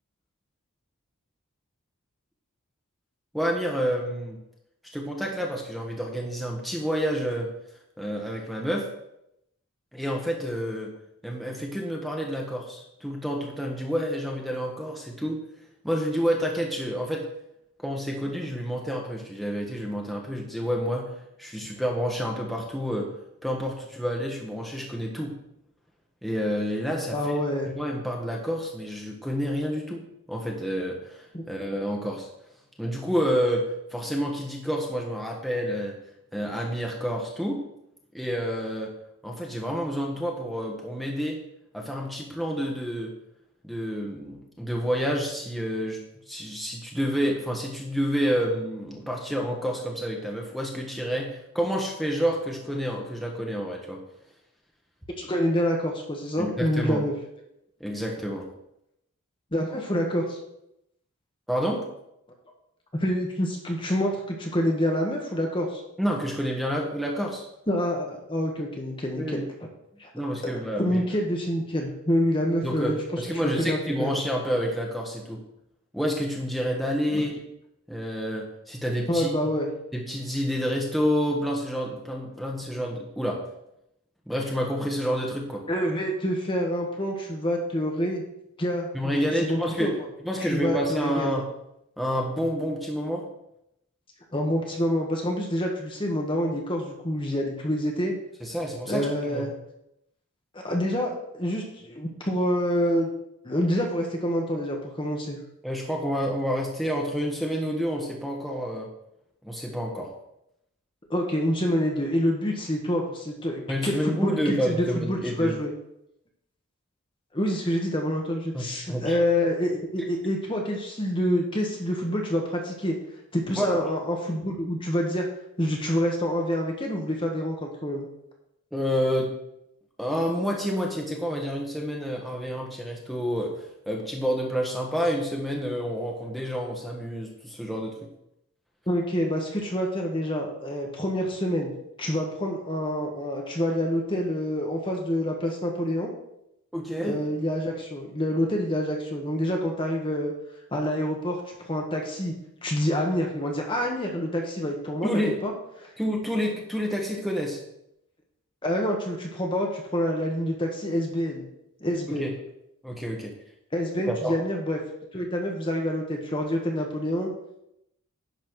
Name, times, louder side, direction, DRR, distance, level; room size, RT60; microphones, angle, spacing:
voice 1, 3.3-4.4 4.9-7.5 8.0-8.9 9.9-10.9 11.2-15.4 15.8-17.2 17.8-23.1 23.4-25.4 26.2-27.3 27.7-32.3 32.8-35.9 36.3-37.6 38.1-38.9 39.2-41.4 41.7-43.1 43.6-54.0 56.4-57.0 57.8-58.5 61.5-61.8 66.0-67.4 69.2-69.4 70.1-71.0 72.6-75.4 75.9-77.3 77.9-79.3 79.9-83.4 84.3-85.7 88.9-89.9 90.2-91.4 92.0-93.3 98.4-99.5 105.6-108.9 109.4-110.1 113.7-115.6 118.5-119.2 123.5-123.8 128.7-129.3 130.0-137.9 146.7-147.2 155.0-155.4 156.0-157.6 162.1-162.3 162.8-163.3 164.1-164.3, equal, ahead, -1 dB, 1.2 m, -29 dB
voice 2, 27.1-27.7 31.3-31.4 55.2-57.1 59.5-60.4 62.9-65.8 67.7-69.4 70.0-70.1 70.4-73.2 73.6-74.1 77.1-77.3 79.1-79.7 85.7-88.2 88.6-89.9 90.4-91.4 94.3-98.1 98.9-99.5 100.5-103.1 103.4-105.4 111.1-115.7 117.3-122.9 123.3-125.3 125.6-128.1 138.9-141.7 142.0-146.1 147.0-150.3 150.7-152.3 152.6-155.1 155.4-155.5 155.8-155.9 158.6-161.5 161.8-162.3 163.7-164.8 165.1-167.3, equal, 25° left, 1 dB, 1.2 m, -27 dB
10.5 x 4.2 x 6.2 m, 0.81 s
head